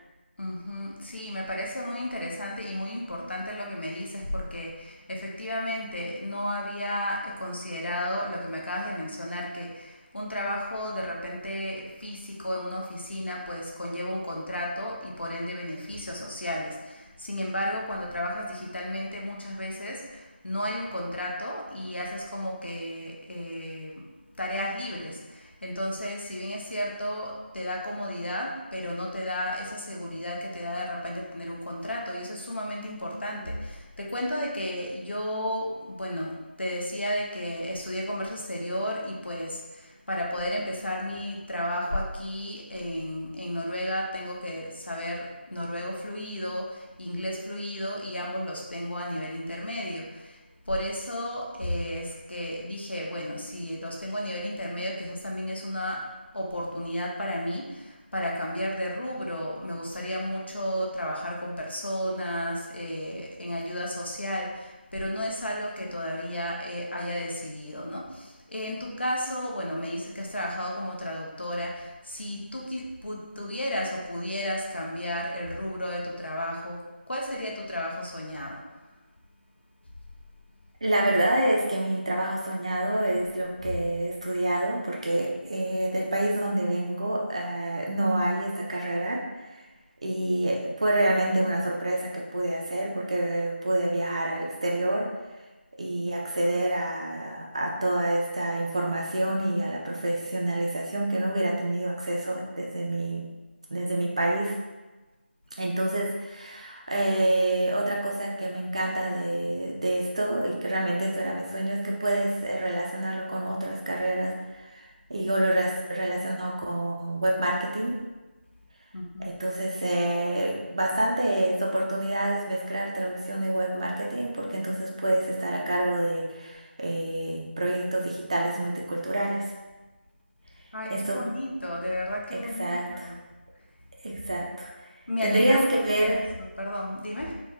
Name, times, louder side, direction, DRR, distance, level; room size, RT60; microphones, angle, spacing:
voice 1, 0.4-24.1 24.4-56.1 56.3-78.6 118.9-119.3 130.7-133.2 135.1-137.3, equal, 65° left, -2 dB, 0.8 m, -33 dB
voice 2, 80.8-89.3 90.0-95.1 95.8-103.3 103.7-104.6 105.6-118.0 119.2-129.5 130.9-131.3 132.3-132.9 134.0-134.9 135.2-136.2, right 1 dB, 35° right, -1 dB, 0.4 m, -27 dB
4.1 x 2.3 x 3.2 m, 1.2 s
figure-of-eight pair, 165°, 6 cm